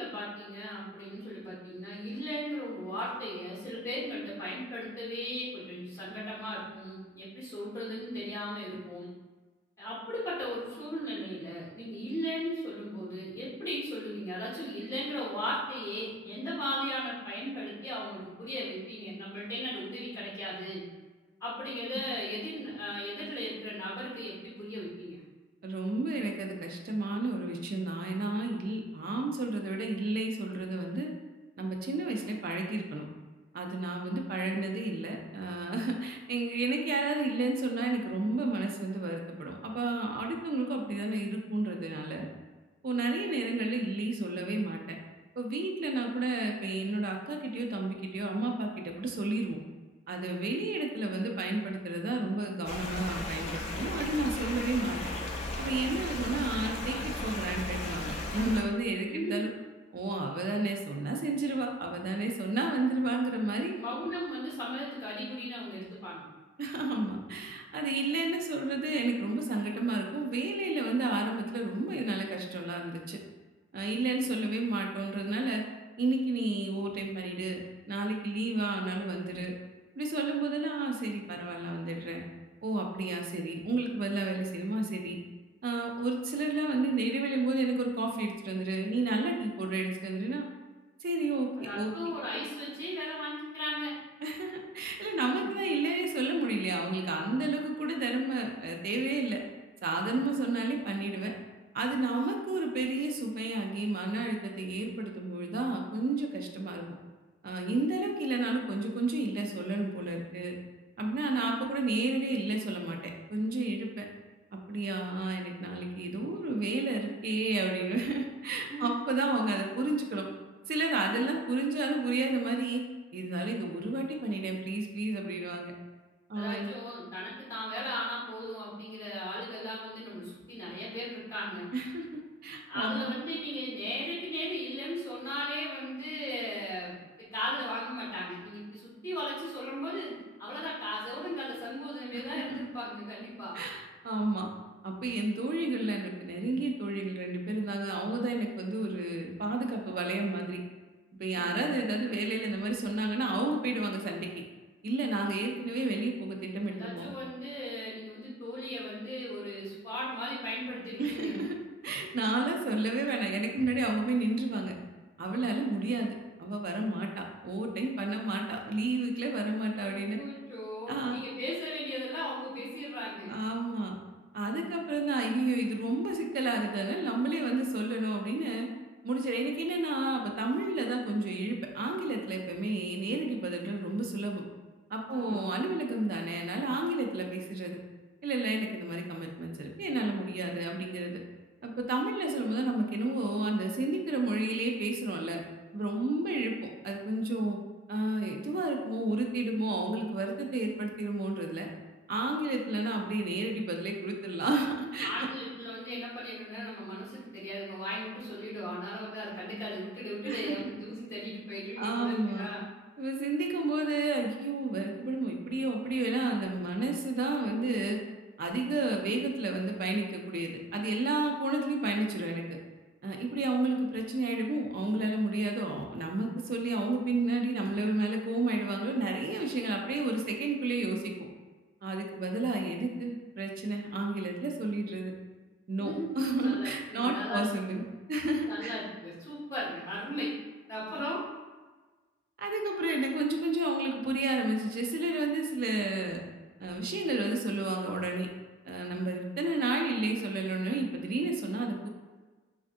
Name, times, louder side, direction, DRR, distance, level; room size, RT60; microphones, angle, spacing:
voice 1, 0.0-9.1 9.8-20.8 21.4-25.2 34.0-34.2 59.1-59.4 63.7-66.2 91.5-94.0 95.2-95.5 100.2-100.4 118.7-119.0 126.3-131.7 132.7-137.0 137.3-143.6 151.3-151.6 155.4-155.7 156.7-161.4 169.8-173.3 174.5-174.7 185.1-185.4 205.0-212.6 235.8-236.1 236.4-237.8 238.5-240.3 240.7-241.3, equal, 15° left, -8 dB, 1.3 m, -37 dB
voice 2, 25.6-31.1 31.6-33.1 33.5-42.3 42.8-45.0 45.4-49.6 50.1-55.0 55.6-59.5 59.9-63.7 66.6-73.2 73.7-75.6 76.0-77.6 77.9-79.5 80.0-82.2 82.6-85.2 85.6-90.5 91.0-91.9 94.2-99.4 99.8-101.3 101.7-106.8 107.4-110.6 111.0-113.0 113.3-114.1 114.7-120.2 120.7-122.8 123.1-125.7 126.3-126.7 131.7-133.1 142.1-142.6 143.5-144.5 144.8-150.6 151.2-154.3 154.8-157.1 161.0-161.5 161.8-164.7 165.2-166.1 166.4-170.2 170.9-171.2 173.3-174.0 174.3-178.7 179.0-184.4 184.9-187.8 188.2-191.2 191.6-195.4 195.7-196.5 196.8-197.6 197.9-201.7 202.1-205.3 210.2-210.5 211.8-212.5 213.0-218.0 218.4-222.4 223.0-231.1 231.8-235.1 235.7-238.7 242.4-246.2 246.6-248.3 248.7-251.9, right 2 dB, 55° right, 3 dB, 0.4 m, -32 dB
sound 1, 52.6-58.6, left 2 dB, 35° left, 0.4 m, -36 dB
3.3 x 2.5 x 2.5 m, 1.3 s
head